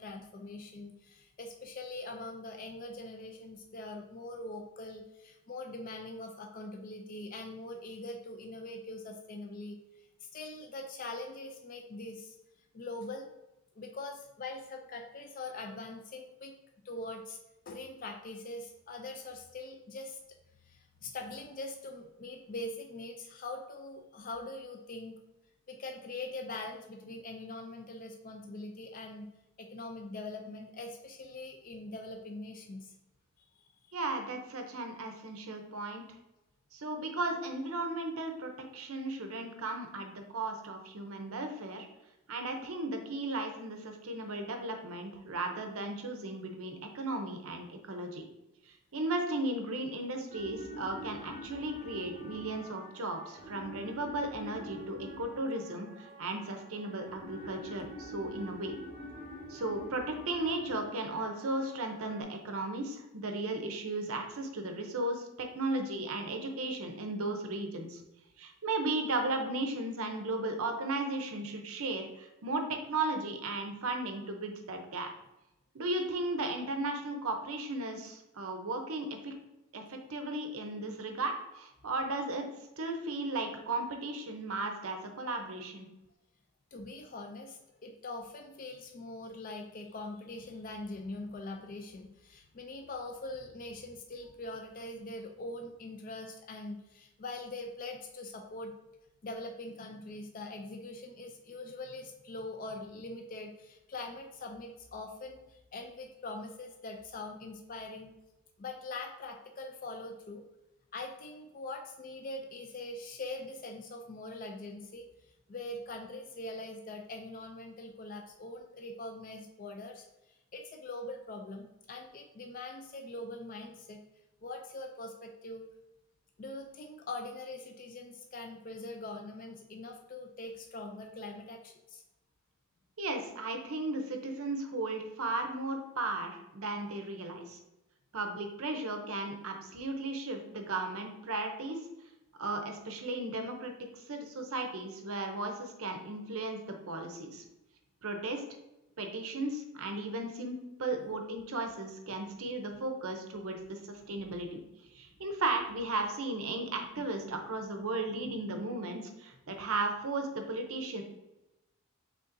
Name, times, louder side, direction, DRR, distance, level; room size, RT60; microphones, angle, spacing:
voice 1, 0.0-12.4 12.7-13.3 13.8-16.5 16.8-17.4 17.7-20.2 20.6-25.2 25.7-29.3 29.6-32.9 33.6-33.9 86.7-98.8 99.2-108.1 108.6-110.4 110.9-115.1 115.5-124.0 124.4-125.6 126.4-132.0 151.0-151.1 154.3-154.4 157.0-157.2, left 2 dB, 40° left, 3 dB, 0.4 m, -43 dB
voice 2, 33.9-36.0 36.7-41.9 42.3-48.2 48.7-58.7 59.5-68.0 68.4-75.1 75.7-79.3 79.7-82.5 82.8-85.9 133.0-137.6 138.1-141.8 142.4-143.7 144.1-146.6 146.9-147.4 148.0-148.4 149.0-154.6 154.9-161.0, right 2 dB, 70° right, 5 dB, 0.7 m, -35 dB
sound 1, 50.3-62.2, left 1 dB, 40° right, 1.4 m, -46 dB
5.3 x 3.7 x 2.6 m, 0.94 s
head